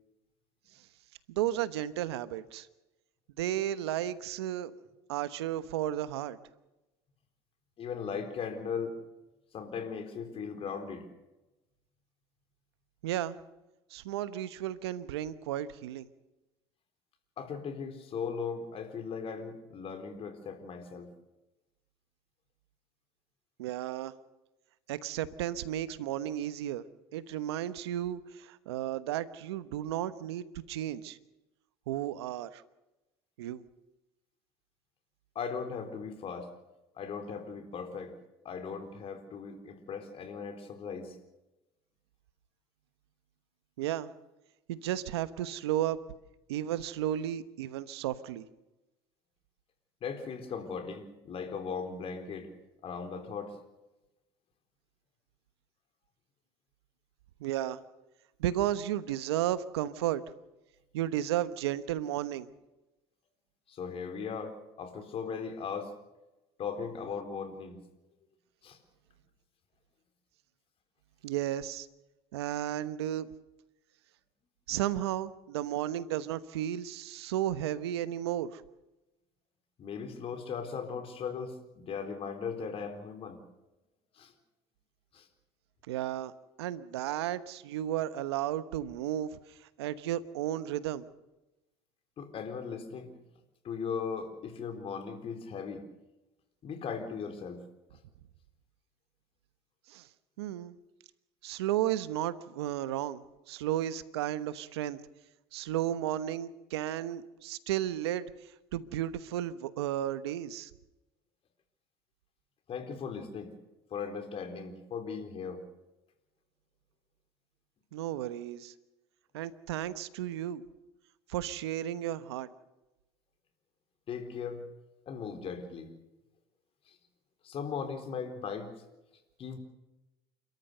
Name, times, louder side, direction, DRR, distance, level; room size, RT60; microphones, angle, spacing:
voice 1, 1.3-2.7 3.4-4.7 5.1-6.4 13.0-13.4 13.9-16.1 23.6-24.1 24.9-26.8 27.1-31.2 31.9-32.6 33.4-33.6 43.8-44.1 44.7-46.0 46.5-48.4 57.4-57.8 58.4-60.2 60.9-62.5 71.2-71.9 72.3-73.3 74.7-78.6 85.9-86.3 86.6-89.4 89.8-91.0 99.9-100.1 100.4-100.7 101.4-103.2 103.5-105.0 105.5-108.3 108.7-110.7 117.9-118.7 119.3-120.6 121.3-122.5, right 12 dB, 85° right, 14 dB, 1.1 m, -33 dB
voice 2, 7.8-9.0 9.5-11.0 17.4-21.1 35.3-36.5 37.0-38.1 38.4-41.2 50.0-52.5 52.8-53.6 63.7-65.9 66.6-67.8 68.6-68.8 79.8-83.4 84.1-84.3 85.1-85.3 92.2-93.1 93.6-95.8 96.6-97.6 112.7-113.5 113.9-115.6 124.1-124.6 125.1-125.9 126.9-127.0 127.4-128.7 129.4-129.6, left 6 dB, 45° left, 7 dB, 4.0 m, -38 dB
29.5 x 13.5 x 6.8 m, 1.0 s
supercardioid pair, 85°, 13 cm